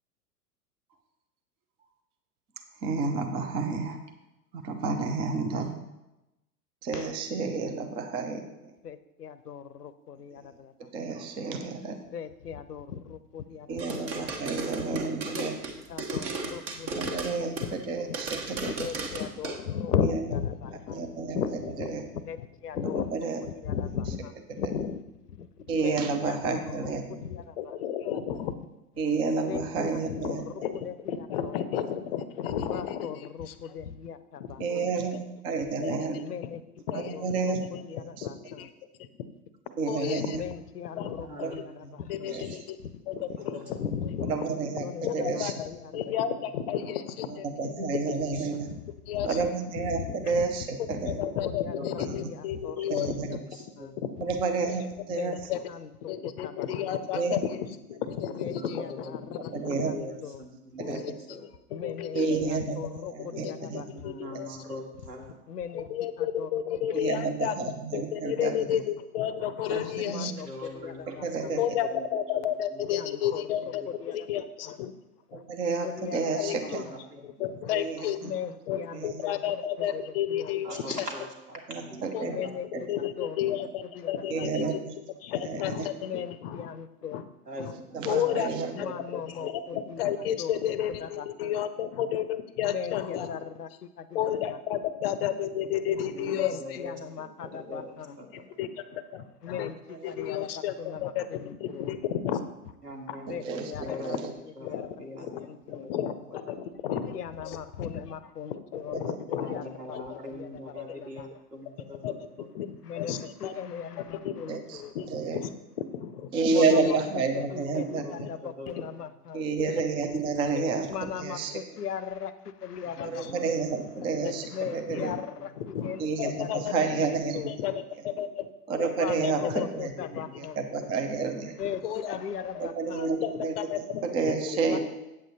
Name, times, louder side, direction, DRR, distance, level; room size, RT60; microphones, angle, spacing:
voice 1, 2.8-4.0 4.5-5.8 6.8-8.7 10.9-12.0 13.7-15.6 17.0-19.0 20.0-20.3 20.9-22.0 22.9-23.4 24.1-24.2 24.6-24.7 25.7-27.2 29.0-30.4 34.6-36.2 36.9-37.6 37.9-38.3 39.8-40.4 41.4-41.5 42.3-42.5 44.2-44.9 45.1-45.5 47.4-48.7 49.3-51.2 52.9-53.4 54.2-54.8 55.1-55.3 57.2-57.4 59.5-59.9 60.8-61.0 62.1-62.8 63.1-63.8 66.9-68.5 69.7-69.8 70.1-70.3 71.2-71.6 75.3-76.5 77.7-78.0 78.9-79.2 81.7-82.4 84.3-84.9 85.4-85.6 87.9-88.7 99.9-100.1 103.3-103.7 104.0-104.3 108.9-109.2 114.5-114.6 115.1-115.4 116.3-118.3 119.3-121.6 123.0-125.1 126.0-127.5 128.7-129.9 130.4-131.5 132.6-133.5 134.0-134.8, right 4 dB, 10° right, 6 dB, 0.4 m, -30 dB
voice 2, 8.8-10.7 12.1-13.7 14.2-14.3 15.3-15.6 15.9-17.2 17.6-17.8 18.6-21.0 21.3-23.1 23.6-25.0 25.4-25.5 25.8-26.0 26.2-26.6 27.2-27.4 29.5-30.4 32.7-34.6 36.2-36.6 37.5-37.6 37.8-38.0 40.4-41.0 43.8-44.3 44.8-45.1 49.9-50.5 51.4-51.5 52.6-52.7 55.1-55.4 58.4-58.5 59.7-59.8 61.7-64.1 65.5-65.8 66.4-66.5 70.1-70.5 70.8-70.9 73.0-73.1 73.3-73.4 76.0-76.3 78.3-78.9 79.2-79.3 82.3-82.6 83.2-83.4 84.7-84.8 86.0-87.2 88.9-89.5 90.4-90.5 91.2-91.5 92.7-92.9 93.3-93.7 94.0-94.2 96.3-96.9 97.2-97.8 99.4-99.7 100.2-100.5 101.7-101.9 103.3-103.8 104.7-104.8 105.7-105.9 107.1-108.9 109.5-109.6 112.9-113.1 113.6-114.5 114.8-114.9 116.5-116.6 117.5-118.0 118.7-119.4 120.9-122.3 122.6-123.2 124.5-125.2 125.8-126.0 127.3-127.5 129.0-129.5 129.8-130.6 131.6-131.8 132.1-133.1 134.7-134.8, left 8 dB, 75° left, 14 dB, 0.7 m, -36 dB
sound 1, 13.8-17.8 18.1-19.6, right 3 dB, 35° right, 1.2 m, -35 dB
voice 3, 27.6-28.6 30.2-30.3 30.6-33.8 34.4-34.9 35.8-36.2 36.9-37.8 38.2-38.7 39.0-39.3 39.9-40.4 40.9-41.6 42.0-42.8 43.1-44.3 45.0-48.2 49.1-49.4 50.8-53.4 54.0-54.3 54.6-54.8 55.3-55.7 56.0-59.7 60.8-61.2 61.7-62.4 62.7-62.8 63.2-64.5 65.7-67.6 67.9-70.3 71.4-74.9 75.3-75.4 76.1-76.8 77.2-78.2 78.7-81.1 82.1-82.5 82.9-84.8 85.2-86.7 87.0-87.3 87.6-87.7 88.1-88.9 89.3-89.6 90.0-93.8 94.1-96.8 98.6-99.8 100.0-102.5 103.1-103.2 103.9-104.3 104.6-104.9 105.1-108.1 108.5-109.6 109.9-110.2 110.8-110.9 112.0-112.2 112.5-113.6 114.0-114.4 114.9-116.3 116.7-117.0 118.2-118.3 119.7-119.8 120.6-120.7 123.0-123.3 124.2-124.3 124.9-125.2 125.6-127.0 127.5-129.7 130.0-130.3 131.7-132.6 133.2-134.3 134.7-134.8, left 10 dB, 40° left, 12 dB, 0.6 m, -33 dB
voice 4, 41.2-41.9 42.3-42.6 43.2-43.3 43.5-43.6 44.2-44.3 45.9-46.1 47.3-47.4 48.2-48.6 49.0-49.1 51.6-51.9 52.2-54.2 54.6-54.7 58.3-59.1 59.5-61.4 63.8-65.4 65.7-65.9 70.4-71.5 71.9-72.4 72.7-72.9 76.6-77.5 80.6-82.1 82.4-82.9 83.4-83.5 87.5-88.0 88.2-88.4 88.7-89.5 95.6-95.7 96.1-98.5 102.8-104.1 104.6-105.3 105.8-105.9 109.4-112.5 117.3-118.2 118.4-118.8 119.3-119.4 122.8-124.6 124.9-125.5 125.8-125.9 129.9-130.3 134.3-134.8, left 1 dB, 80° right, 1 dB, 2.0 m, -43 dB
8.4 x 7.6 x 4.1 m, 0.96 s
figure-of-eight pair, 95°, 47 cm